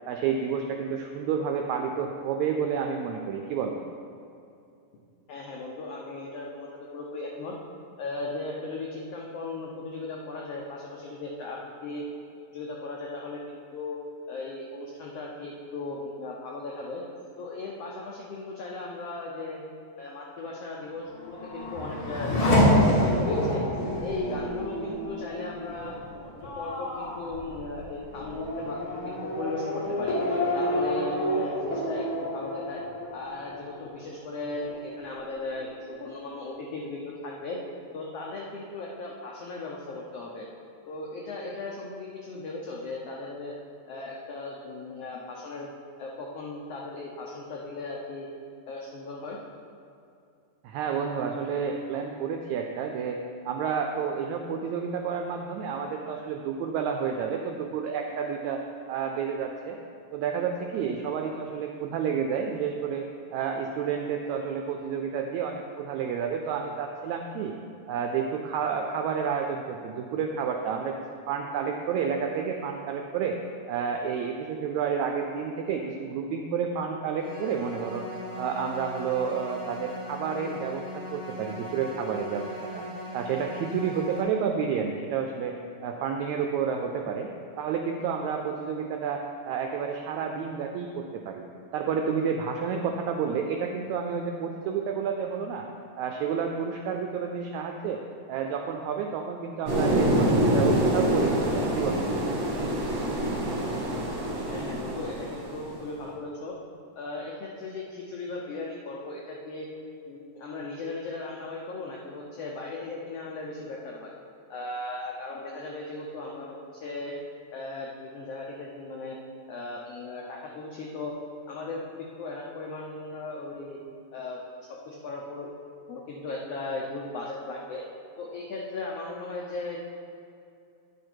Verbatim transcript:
আহ, সেই দিবসটা কিন্তু সুন্দরভাবে পালিত হবে বলে আমি মনে করি, কি বলো? হ্যাঁ হ্যাঁ বন্ধু, আমি এটা তোমার সাথে পুরোপুরি একমত। আহ, যে একটা যদি চিত্রাঙ্কন প্রতিযোগিতা করা যায়, পাশাপাশি যদি একটা আবৃত্তি প্রতিযোগিতা করা যায়, তাহলে কিন্তু এই অনুষ্ঠানটা আর কি একটু উম, আহ, ভালো দেখাবে। তো এর পাশাপাশি কিন্তু চাইলে আমরা যে আহ, মাতৃভাষা দিবস গুলোতে কিন্তু অনেক আহ, জাতীয় গান রয়েছে। এই গানগুলো কিন্তু চাইলে আমরা একটু পর পর কিন্তু উম, আহ, এই সাউন্ড বক্সের মাধ্যমে কিন্তু পরিবেশন করতে পারি। তাহলে আহ, জিনিসটা একটু ভালো দেখায়। আর যেহেতু বিশেষ করে এখানে আমাদের আহ, কিছু গণ্যমান্য অতিথি যদি কেউ থাকবে, তো তাদের কিন্তু একটা ভাষণের ব্যবস্থা করতে হবে। তো এটা এটা সম্পর্কে কিছু ভেবেছো যে তাদের আহ, একটা উম, আহ, ভাষণের আহ, কখন তাদের এই ভাষণটা দিলে আর কি আহ, সুন্দর হয়? হ্যাঁ বন্ধু, আসলে প্ল্যান করেছি একটা, যে আমরা তো এসব প্রতিযোগিতা করার মাধ্যমে আমাদের তো আসলে দুপুর বেলা হয়ে যাবে, তো দুপুর একটা দুইটা আহ, বেজে যাচ্ছে। তো দেখা যাচ্ছে কি সবারই তো আসলে ক্ষুধা লেগে যায়, বিশেষ করে স্টুডেন্টদের তো আসলে প্রতিযোগিতা দিয়ে অনেক ক্ষুধা লেগে যাবে। তো আমি চাচ্ছিলাম কি আহ, যে একটু খা- খাবারের আয়োজন করতে, দুপুরের খাবারটা আমরা কিছু ফান্ড কালেক্ট করে, এলাকা থেকে ফান্ড কালেক্ট করে আহ, এই একুশে ফেব্রুয়ারির আগের দিন থেকে কিছু গ্রুপিং করে ফান্ড কালেক্ট করে মনে করো আহ, আমরা হলো আহ, তাদের খাবারের ব্যবস্থা করতে পারি, দুপুরের খাবারের ব্যবস্থাটা। আর সেটা খিচুড়ি হতে পারে বা বিরিয়ানি, সেটা আসলে ফান্ডিং এর উপর হতে পারে। তাহলে কিন্তু আমরা প্রতিযোগিতাটা আহ, একেবারে সারা দিন ব্যাপী করতে পারি। তারপরে তুমি যে ভাষণের কথাটা বললে, এটা কিন্তু আমি ওই যে প্রতিযোগিতাগুলোতে হলো না, আহ, সেগুলার পুরস্কার বিতরণের সাহায্যে আহ, যখন হবে তখন কিন্তু আমরা সেই ভাষণের ব্যবস্থাটাও করে দিতে পারি, কি বলো? হ্যাঁ হ্যাঁ বন্ধু, এটা কিন্তু খুবই ভালো বলেছো। আহ এক্ষেত্রে যে খিচুড়ি বা বিরিয়ানি করব, এটা কি উম, আমরা নিজেরা নিজেরা রান্না বাড়ি করবো, নাকি হচ্ছে বাইরে থেকে কিনে আনলে বেশি বেটার হয়? আহ কারণ দেখা যাবে যেহেতু আমরা হচ্ছে আহ বিভিন্ন জায়গা থেকে উম, মানে আহ উম, টাকা তুলছি, তো আমাদের কিন্তু এনাফ পরিমাণ আহ, ওই আহ সবকিছু করার পর পর কিন্তু একটা হিউজ বাজেট লাগবে। তো এই ক্ষেত্রে আমার মনে হয় যে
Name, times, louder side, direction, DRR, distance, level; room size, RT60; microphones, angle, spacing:
voice 1, 0.1-3.8 50.6-53.2 53.4-58.6 58.9-59.8 60.1-67.5 67.9-70.9 71.3-73.4 73.7-78.1 78.4-82.8 83.1-85.5 85.8-87.3 87.6-91.4 91.7-95.7 96.0-98.0 98.3-102.0, right 6 dB, 85° right, 3 dB, 1.6 m, -30 dB
voice 2, 5.3-7.6 8.0-12.0 12.5-14.0 14.3-17.0 17.4-19.6 20.0-23.6 24.0-25.9 26.4-30.2 30.5-32.8 33.1-37.6 37.9-40.4 40.9-43.5 43.9-45.7 46.0-48.3 48.7-49.4 104.5-106.6 107.0-109.7 110.1-114.1 114.5-117.1 117.5-119.2 119.5-121.1 121.5-123.8 124.1-124.4 124.8-125.5 125.9-127.8 128.2-129.8, left 3 dB, 85° left, -2 dB, 1.3 m, -37 dB
Race car auto racing / Accelerating revving vroom, 21.0-34.2 34.6-35.3, left 1 dB, 55° left, 1.1 m, -28 dB
sound 1, 77.2-84.2, left 1 dB, 40° left, 1.3 m, -39 dB
sound 2, 99.7-105.7, right 1 dB, 50° right, 1.1 m, -26 dB
9.6 x 6.4 x 4.4 m, 2.5 s
omnidirectional pair, 3.8 m